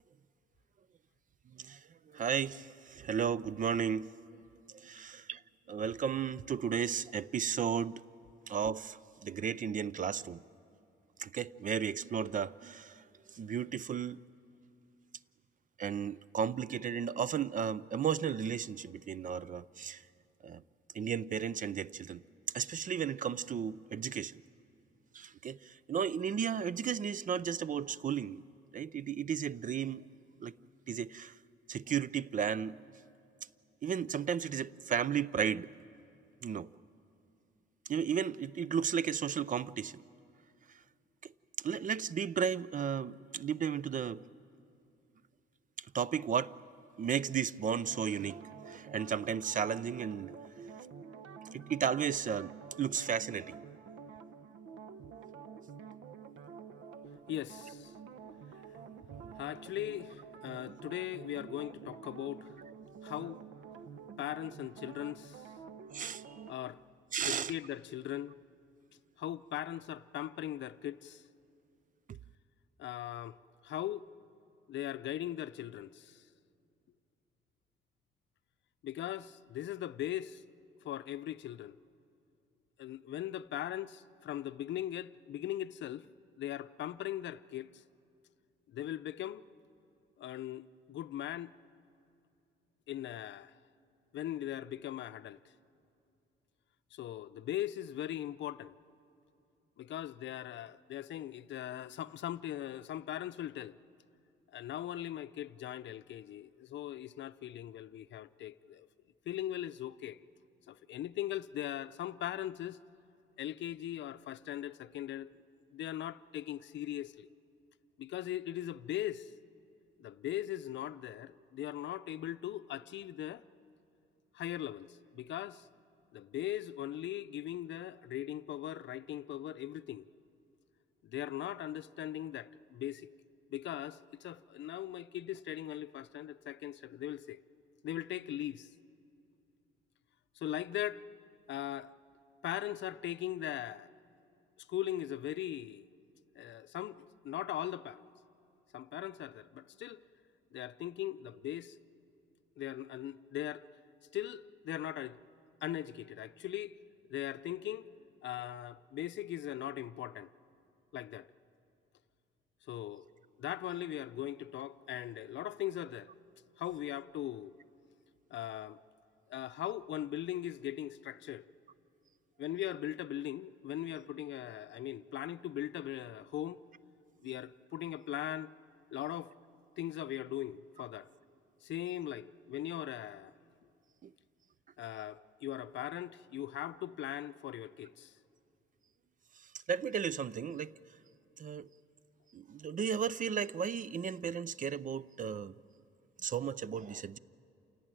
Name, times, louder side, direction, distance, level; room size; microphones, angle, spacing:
voice 1, 2.1-4.2 4.7-5.4 5.7-8.0 8.5-10.4 11.2-13.0 13.3-14.2 15.8-20.0 20.4-20.6 20.9-22.2 22.5-24.4 25.1-28.4 28.7-30.0 30.4-30.5 30.9-31.3 31.7-32.8 33.8-35.7 36.4-36.7 37.9-40.0 41.2-41.3 41.6-44.2 45.8-46.5 47.0-48.4 48.7-50.3 51.5-52.5 52.8-53.6 65.9-66.2 67.1-67.5 72.1-72.2 184.0-184.1 189.7-190.7 191.4-191.7 192.3-195.5 196.2-197.2, right 7 dB, 40° right, 0.5 m, -34 dB
sound 1, 47.8-66.5, right 6 dB, 85° right, 1.0 m, -49 dB
voice 2, 57.3-57.9 59.4-62.6 63.0-63.4 64.2-65.5 66.5-66.8 67.2-68.3 69.2-71.2 72.8-73.4 73.6-74.1 74.7-76.2 78.8-80.4 80.8-81.8 82.8-86.1 86.4-87.8 88.7-89.4 90.2-91.5 92.9-93.6 94.1-95.4 96.9-98.7 99.8-103.8 104.5-108.9 109.3-110.2 110.7-112.8 113.4-115.3 115.7-117.3 118.0-119.3 120.0-123.4 124.3-125.7 126.1-130.1 131.0-133.1 133.5-137.4 137.8-138.7 140.4-141.0 141.5-141.9 142.4-143.9 144.6-145.9 146.4-148.0 148.7-150.0 150.5-151.8 152.6-153.6 154.1-155.2 155.6-156.8 157.1-157.9 158.2-160.3 160.9-161.3 162.7-163.1 163.4-166.1 166.6-167.5 168.3-168.8 169.3-171.5 172.4-176.6 177.2-178.5 178.9-179.3 179.8-181.1 181.6-183.3 184.8-188.1, left 12 dB, 65° left, 0.6 m, -39 dB
28.5 x 17.5 x 9.0 m
cardioid pair, 95°, 20 cm